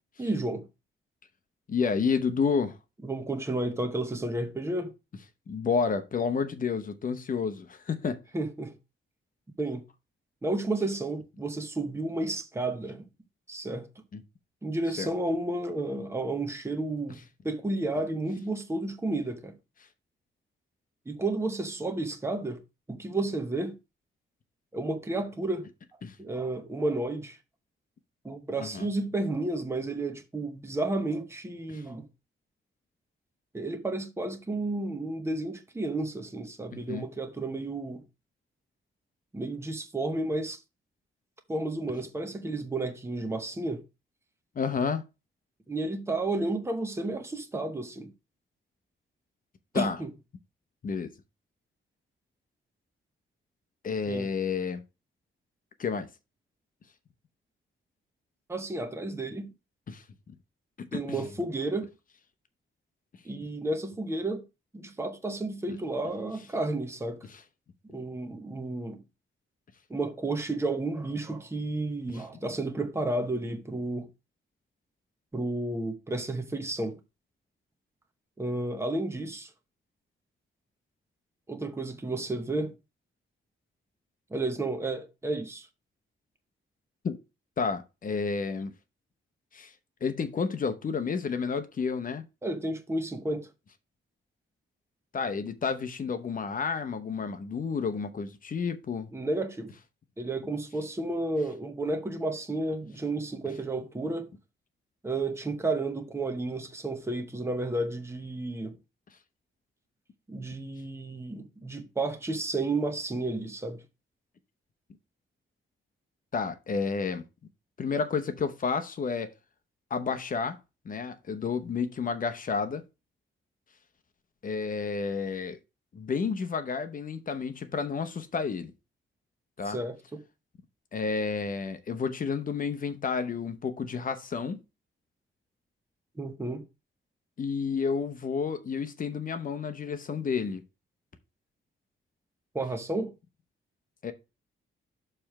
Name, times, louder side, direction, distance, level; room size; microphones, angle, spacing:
voice 1, 0.2-0.7 3.0-4.9 8.3-8.8 9.6-9.9 10.4-13.1 13.5-13.9 14.6-19.5 21.1-22.6 22.9-23.8 24.7-25.7 26.2-27.4 28.2-32.1 33.5-38.0 39.3-40.6 41.5-43.8 45.7-48.1 49.7-50.1 54.1-54.3 58.5-59.5 60.9-61.9 63.2-64.4 64.7-67.3 67.9-69.0 69.9-74.1 75.3-77.0 78.4-79.5 81.5-82.7 84.3-85.7 92.4-93.5 99.1-99.7 100.2-104.3 105.0-108.7 110.3-113.8 129.6-130.2 136.2-136.6 142.5-143.1, right 2 dB, 10° right, 1.0 m, -32 dB
voice 2, 1.7-2.7 5.5-8.2 14.1-14.2 15.0-15.1 26.0-26.1 28.6-28.9 31.7-31.8 36.7-37.1 44.6-45.0 49.7-50.0 50.8-51.1 53.8-54.8 55.8-56.1 59.9-60.0 60.8-61.3 67.3-67.4 87.0-87.2 87.6-88.7 89.5-89.7 90.0-92.2 95.1-99.1 116.3-117.2 117.8-119.3 119.9-120.6 120.8-122.8 124.4-125.6 125.9-128.7 129.6-129.8 130.9-134.6 137.4-140.6 144.0-144.1, left 5 dB, 40° left, 0.8 m, -30 dB
6.9 x 3.3 x 5.8 m
wide cardioid pair, 170°, 21 cm